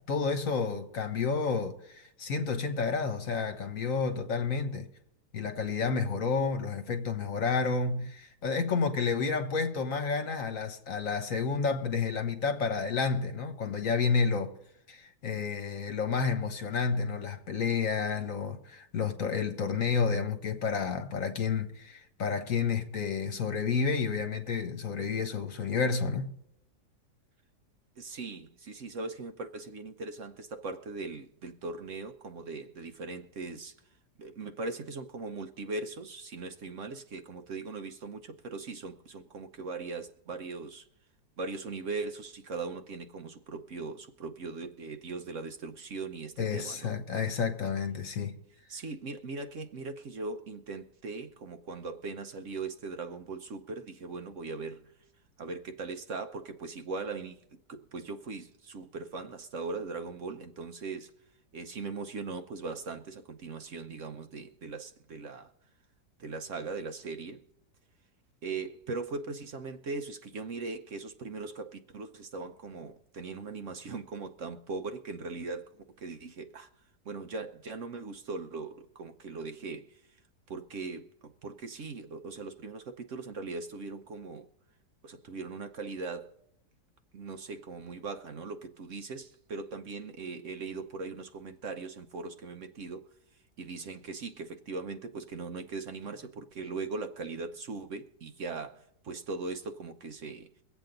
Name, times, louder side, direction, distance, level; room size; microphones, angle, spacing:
voice 1, 0.1-4.9 5.3-14.5 14.9-26.3 46.4-48.4, left 5 dB, 55° left, 1.4 m, -30 dB
voice 2, 28.0-33.8 34.2-40.9 41.4-46.9 48.7-54.8 55.4-57.4 57.7-61.1 61.5-65.5 66.2-67.4 68.4-76.7 77.0-80.0 80.5-84.5 85.0-86.3 87.1-93.1 93.6-100.5, right 3 dB, 55° right, 1.0 m, -39 dB
23.5 x 8.2 x 3.9 m
omnidirectional pair, 1.9 m